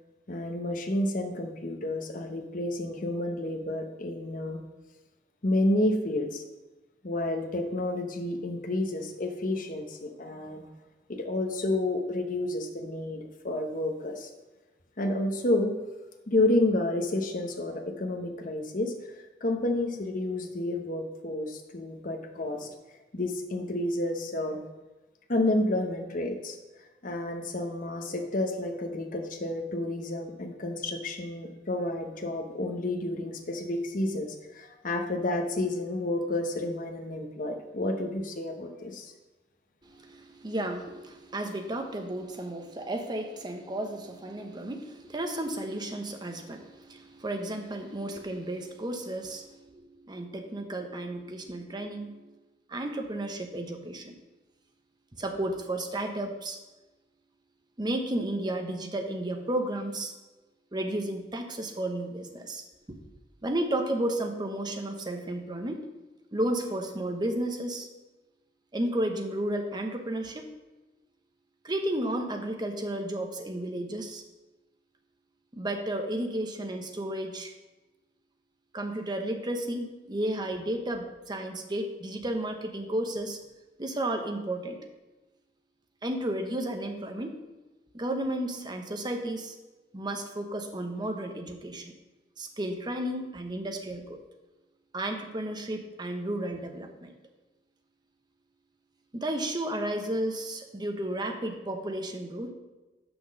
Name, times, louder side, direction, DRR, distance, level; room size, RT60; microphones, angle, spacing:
voice 1, 0.3-4.6 5.4-6.4 7.0-10.6 11.1-14.3 15.0-15.8 16.3-22.7 23.1-24.6 25.3-26.6 27.0-39.1, left 1 dB, 50° left, 4 dB, 1.0 m, -30 dB
voice 2, 39.8-52.3 52.7-54.2 55.1-56.6 57.8-60.1 60.7-62.6 63.4-65.8 66.3-67.9 68.7-70.4 71.6-74.2 75.5-77.5 78.7-83.4 83.8-84.8 86.0-87.4 87.9-89.5 89.9-91.9 92.4-94.2 94.9-97.1 99.1-102.5, right 1 dB, 25° right, 4 dB, 0.8 m, -33 dB
6.1 x 6.0 x 6.3 m, 1.1 s
head